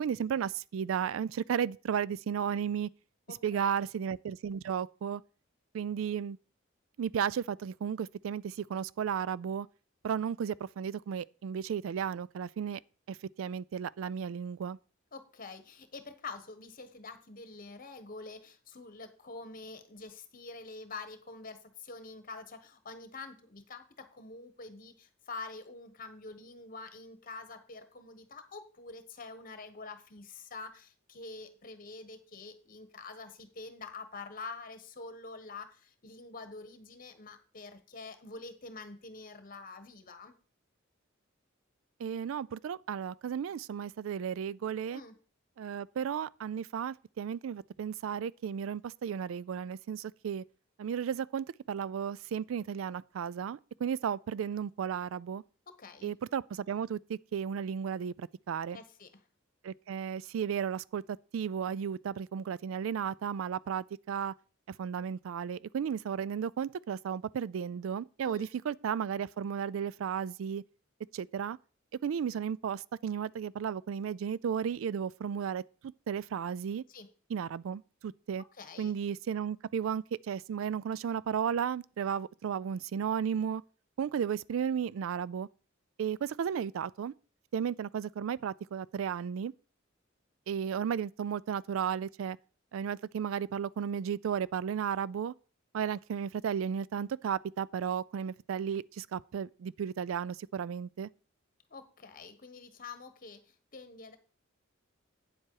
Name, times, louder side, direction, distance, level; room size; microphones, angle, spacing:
voice 1, 0.0-2.9 3.4-5.2 5.7-6.4 7.0-9.7 10.0-12.8 13.1-14.8 42.0-45.0 45.6-50.4 50.8-55.4 56.0-58.8 59.6-61.0 61.3-64.3 64.8-70.6 71.1-71.6 72.0-75.6 76.1-76.8 77.3-78.4 78.8-83.6 84.0-85.5 86.0-87.1 87.5-89.5 90.5-92.4 92.7-95.3 95.7-101.1, right 7 dB, 75° right, 0.3 m, -34 dB
voice 2, 3.3-3.7 15.1-40.4 44.9-45.2 55.7-56.1 58.7-59.2 68.2-68.5 76.9-77.1 78.5-78.9 101.7-104.2, left 3 dB, 45° left, 1.2 m, -46 dB
8.9 x 7.4 x 4.7 m
head